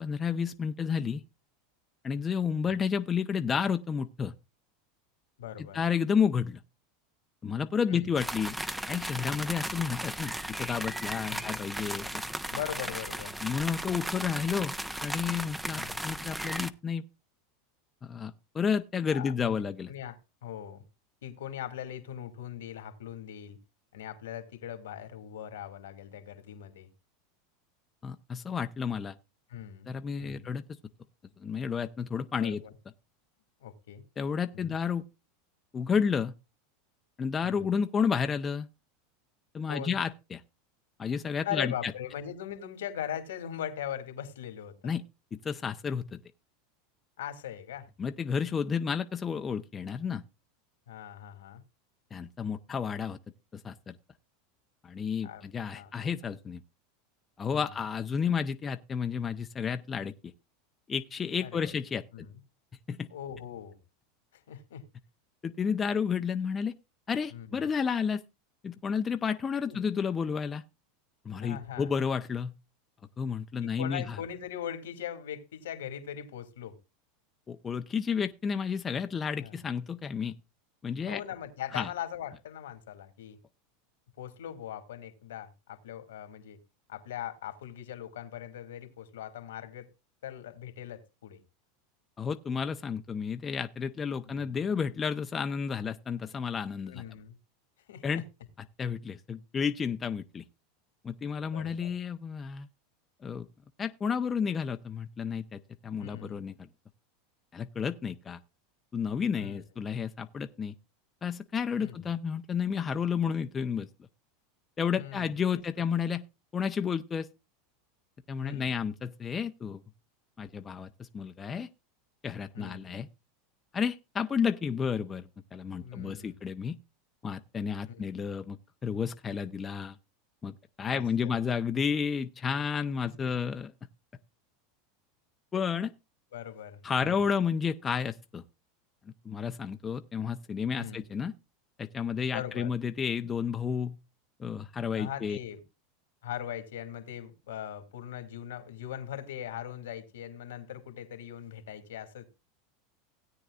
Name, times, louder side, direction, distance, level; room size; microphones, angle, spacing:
voice 1, 0.0-1.2 2.0-4.3 5.6-6.6 7.4-8.6 8.9-10.3 10.6-12.2 13.4-14.7 15.0-17.0 18.0-19.9 28.0-29.1 29.9-30.6 31.4-32.6 34.2-35.0 35.7-36.3 37.2-38.7 39.5-40.4 41.0-41.9 44.8-45.0 45.3-46.2 48.0-50.2 52.1-53.2 53.5-54.0 54.8-56.6 57.4-60.1 60.9-62.0 62.9-63.1 65.4-66.7 67.1-68.2 68.6-70.6 71.2-72.5 73.2-74.2 77.5-80.3 80.8-81.2 81.7-81.9 92.2-97.0 98.0-98.2 98.8-100.4 101.0-102.7 103.2-103.5 103.8-106.5 107.5-108.4 108.9-110.7 111.2-113.9 114.8-116.2 116.5-117.3 118.3-119.8 120.4-121.7 122.2-123.1 123.7-126.8 127.2-130.0 130.4-133.7 135.5-135.9 136.8-138.4 139.2-141.3 141.8-144.0 144.4-145.4, left 6 dB, 25° left, 0.8 m, -31 dB
voice 2, 5.4-5.8 7.9-8.1 9.7-9.8 11.3-11.5 12.5-13.3 15.7-16.0 19.1-20.8 21.2-23.6 23.9-26.9 29.5-29.9 30.2-30.5 32.4-32.7 33.6-34.0 34.5-34.7 37.4-37.7 39.7-40.0 41.4-44.8 47.2-47.9 50.9-51.6 55.2-55.4 55.7-56.1 57.5-57.7 61.4-61.7 62.1-62.3 63.1-63.8 64.3-64.8 67.3-67.6 69.6-69.8 71.3-71.9 73.6-76.8 79.4-79.5 81.1-83.4 84.2-86.6 86.9-89.9 90.2-91.4 94.3-94.6 96.9-97.4 97.9-98.2 101.4-101.9 106.0-106.4 109.4-109.6 111.8-112.1 115.0-115.3 118.4-118.8 122.5-122.9 125.8-126.3 127.9-128.1 130.8-131.4 133.0-133.3 136.3-137.3 140.7-141.0 142.3-142.7 144.9-145.6 146.2-152.3, left 10 dB, 85° left, 2.3 m, -40 dB
sound 1, 8.1-16.7, right 1 dB, 5° right, 0.8 m, -36 dB
17.0 x 9.1 x 2.5 m
hypercardioid pair, 110°, 0 cm